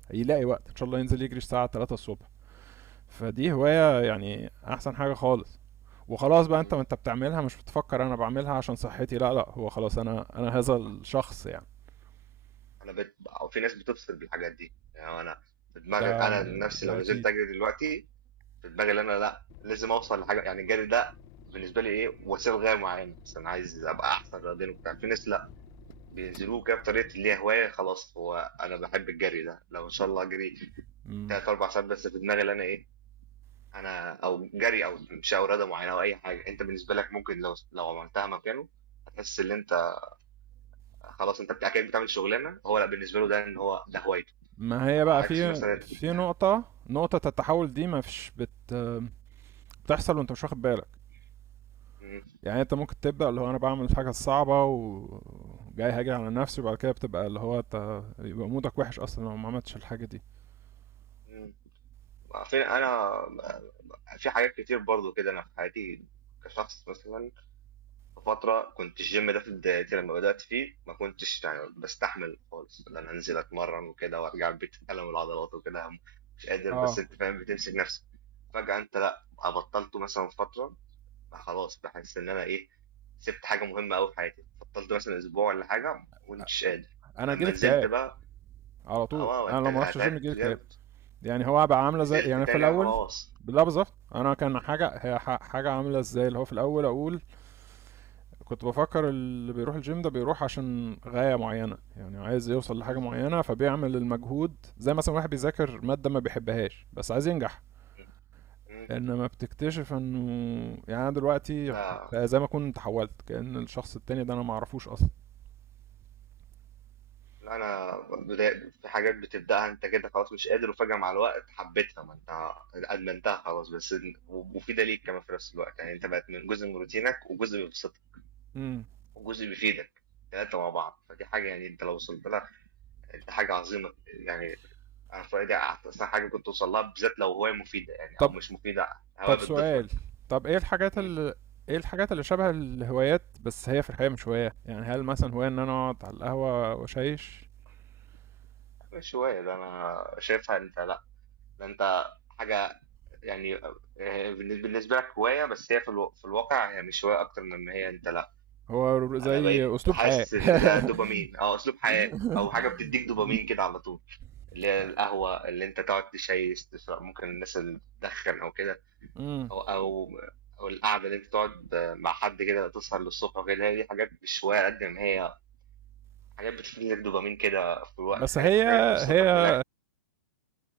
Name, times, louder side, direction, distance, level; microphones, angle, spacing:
voice 1, 0.0-2.2 2.7-2.8 3.1-5.4 6.1-11.6 16.0-16.5 16.8-17.2 31.0-31.4 44.6-45.6 46.0-49.1 49.9-50.8 52.4-60.2 76.7-77.0 86.4-86.5 87.2-87.9 88.9-90.6 91.2-92.9 93.5-97.2 98.6-104.5 104.8-107.6 108.9-109.3 109.6-111.8 112.1-115.1 128.5-128.8 138.2-138.3 139.3-139.9 140.3-141.3 141.7-147.4 158.7-161.2 161.9-162.5 163.3-163.4 169.2-169.5 178.2-179.6, right 12 dB, 25° right, 3.3 m, -28 dB
voice 2, 12.8-14.7 14.9-15.4 15.7-18.0 18.6-21.1 21.5-25.5 26.1-30.7 31.3-32.8 33.7-38.7 39.2-40.1 41.0-44.2 45.0-46.2 52.0-52.2 61.3-61.5 62.3-66.1 66.4-67.3 68.2-76.0 76.4-78.0 78.5-80.7 81.3-82.7 83.2-84.3 84.7-86.9 87.2-88.1 89.1-90.6 92.1-93.2 102.8-103.0 108.7-108.9 111.7-112.1 117.4-127.9 129.2-129.9 130.3-130.9 131.2-132.6 133.1-134.6 135.1-138.4 138.6-139.7 141.0-141.1 148.9-151.0 151.6-152.8 153.2-158.3 159.2-164.2 164.5-168.8 169.5-170.3 170.6-175.4 176.4-179.6, right 8 dB, 85° right, 3.2 m, -31 dB
sound 1, 19.5-27.5, left 26 dB, 35° left, 6.2 m, -52 dB
hypercardioid pair, 140°, 11 cm